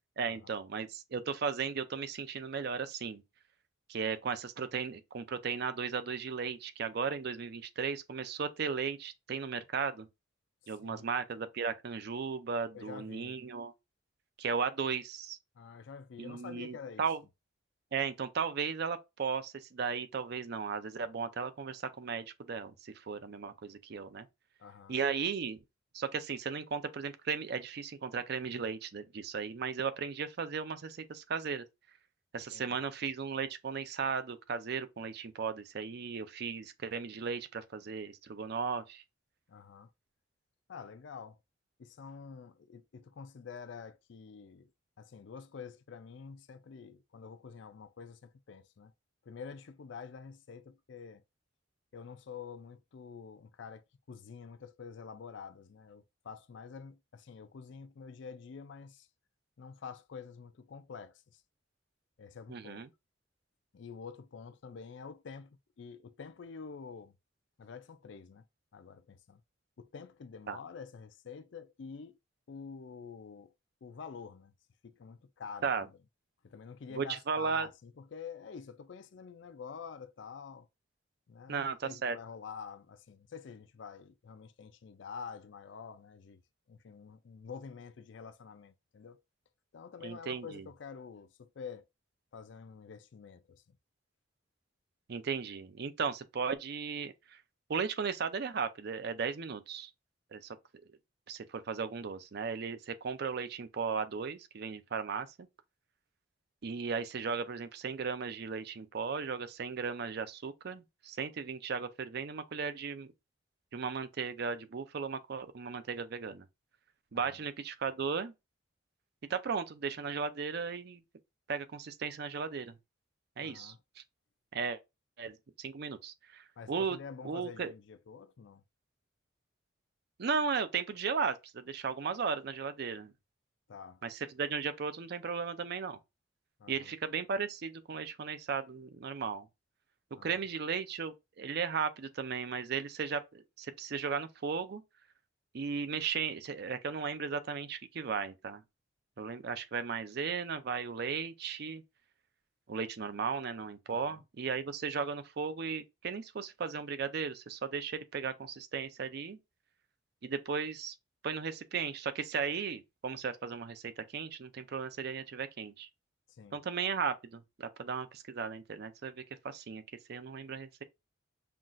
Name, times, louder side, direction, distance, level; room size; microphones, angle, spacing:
voice 1, 0.2-3.2 3.9-10.1 10.7-13.7 14.4-15.4 16.2-17.2 17.9-24.3 24.9-25.6 25.9-31.6 32.3-39.0 62.5-62.9 70.5-70.6 75.6-75.9 76.9-77.7 81.5-82.2 90.0-90.6 95.1-97.4 97.7-99.9 100.3-100.6 101.3-105.5 106.6-113.1 113.7-116.5 117.1-118.3 119.3-121.0 121.5-122.8 123.4-124.0 124.5-124.8 125.2-127.0 127.2-127.7 130.2-133.1 134.0-136.0 136.7-139.5 140.2-144.8 145.5-148.6 149.2-151.8 152.7-159.4 160.2-161.0 161.2-165.9 166.5-169.8 170.1-170.8, right 5 dB, 55° right, 0.5 m, -36 dB
voice 2, 10.6-11.0 12.7-13.4 15.6-17.1 24.6-24.9 32.5-32.8 39.5-39.9 40.7-41.4 41.8-44.7 45.0-48.9 49.2-51.2 51.9-59.1 59.6-61.4 62.2-62.8 63.7-67.1 67.6-68.4 68.7-69.4 69.8-72.2 72.5-73.5 73.8-74.5 74.8-75.9 76.4-80.7 81.3-86.4 86.7-89.2 89.7-91.9 92.3-93.8 117.1-117.4 123.4-123.8 126.6-128.6 133.7-134.0 136.6-136.9 140.1-140.4 153.9-154.2 166.3-166.6, left 6 dB, 65° left, 0.4 m, -48 dB
5.7 x 2.4 x 2.5 m
head